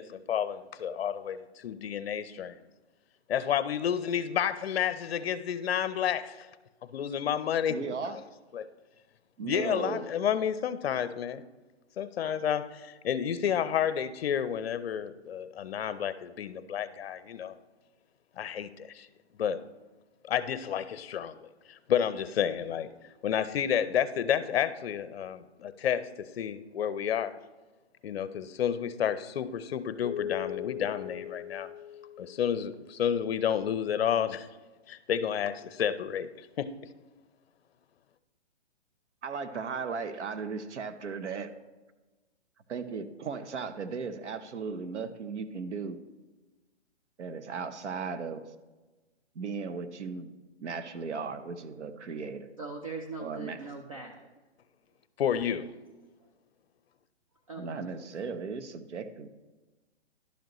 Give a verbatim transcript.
and falling to all the way to two D N A strands. That's why we losing these boxing matches against these non-blacks. I'm losing my money. We are? Yeah, a lot. I mean, sometimes, man. Sometimes I, and you see how hard they cheer whenever uh, a non-black is beating a black guy, you know. I hate that shit, but I dislike it strongly. But I'm just saying, like, when I see that, that's the, that's actually a, a test to see where we are, you know, because as soon as we start super, super duper dominant, we dominate right now. But as soon as, as soon as we don't lose at all, they're going to ask to separate. I like to highlight out of this chapter that I think it points out that there's absolutely nothing you can do that is outside of being what you naturally are, which is a creator. So there's no good, no bad. For you. Okay. Not necessarily, it's subjective.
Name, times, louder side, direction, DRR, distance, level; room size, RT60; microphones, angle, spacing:
voice 1, 0.0-2.6 3.3-6.5 6.9-8.2 8.5-8.7 9.4-11.4 12.0-17.6 18.4-19.1 19.4-19.6 20.2-22.9 23.2-27.3 28.0-31.7 32.2-34.5 34.9-36.7 55.2-55.7, left 9 dB, 60° left, 13 dB, 0.6 m, -30 dB
voice 2, 7.7-8.2 9.4-10.0 39.2-41.5 42.7-46.0 47.2-48.4 49.3-50.3 50.6-52.5 53.2-53.6 57.6-59.3, right 5 dB, 90° right, 10 dB, 0.9 m, -36 dB
Keyboard (musical), 30.0-33.0, left 10 dB, 20° left, 0.7 m, -39 dB
voice 3, 52.6-54.3 57.5-57.9, right 3 dB, 30° right, 3 dB, 0.4 m, -40 dB
11.5 x 5.2 x 3.0 m, 1.2 s
hypercardioid pair, 165°, 34 cm